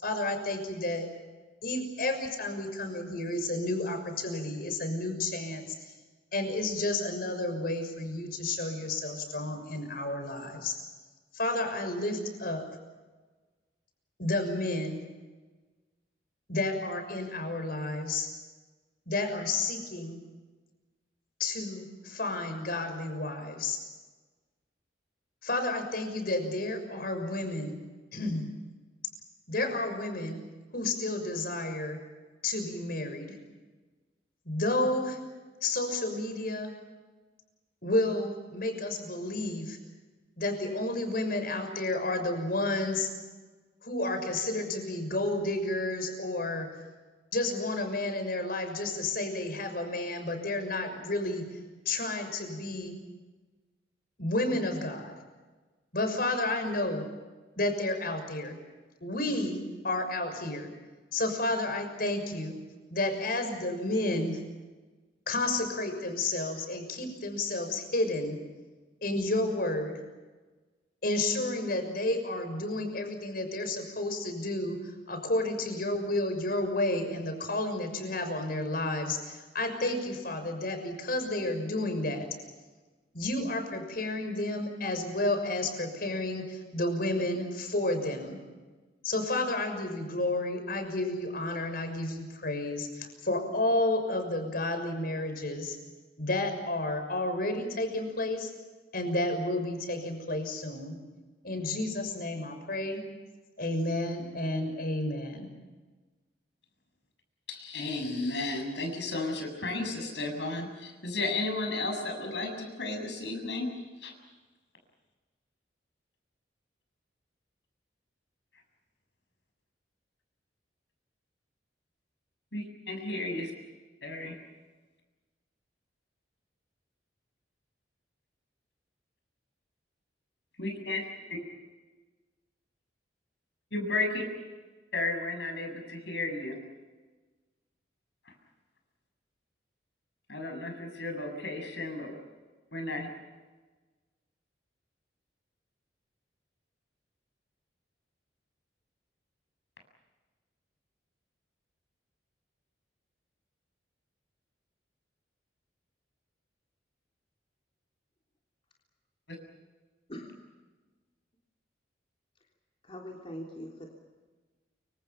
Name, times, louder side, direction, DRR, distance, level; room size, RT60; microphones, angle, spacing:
voice 1, 0.0-1.1 1.6-5.9 6.3-10.7 11.3-12.6 14.2-15.0 16.5-18.3 19.1-20.2 21.4-23.8 25.4-27.8 28.1-28.5 29.5-30.4 30.7-32.0 32.4-33.4 34.4-35.2 35.6-36.7 37.8-39.8 40.4-43.1 43.8-46.7 47.3-51.4 51.8-52.9 54.2-55.1 55.9-57.1 57.6-58.6 59.0-60.7 61.1-62.6 62.9-64.4 65.3-68.4 69.0-70.0 71.0-82.3 83.1-88.4 89.0-95.8 96.2-98.5 98.9-101.0 101.4-103.0 103.6-105.5, left 2 dB, 55° left, 6 dB, 6.3 m, -31 dB
voice 2, 107.5-113.7 114.0-114.1 122.5-123.5 124.0-124.3 130.6-131.0 133.7-134.2 134.9-136.5 140.3-142.1 142.7-143.1, left 2 dB, 70° left, 4 dB, 7.4 m, -33 dB
voice 3, 162.8-163.9, equal, 30° left, -1 dB, 3.5 m, -42 dB
29.0 x 25.5 x 5.9 m, 1.3 s
head